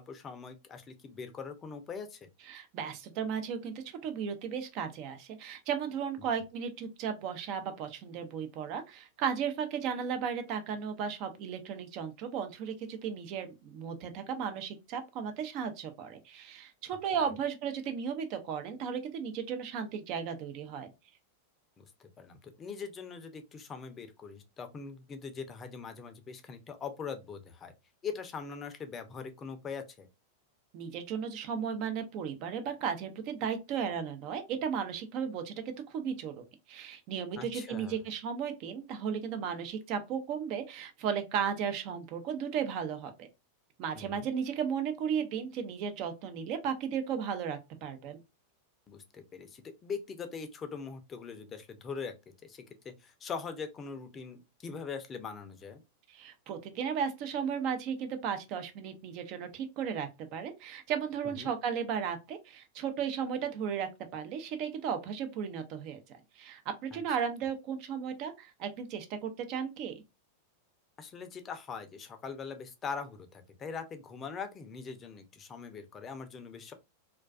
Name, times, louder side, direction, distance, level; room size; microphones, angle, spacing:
voice 1, 0.0-2.3 21.8-27.7 28.0-30.1 37.4-37.9 43.9-44.3 48.9-52.1 52.4-55.8 61.2-61.5 66.9-67.0 71.0-76.7, left 5 dB, 25° left, 0.5 m, -42 dB
voice 2, 2.4-20.9 30.7-36.4 36.7-43.3 43.8-48.2 56.1-69.9, right 7 dB, 50° right, 0.5 m, -35 dB
2.3 x 2.3 x 2.3 m
hypercardioid pair, 100°, 0 cm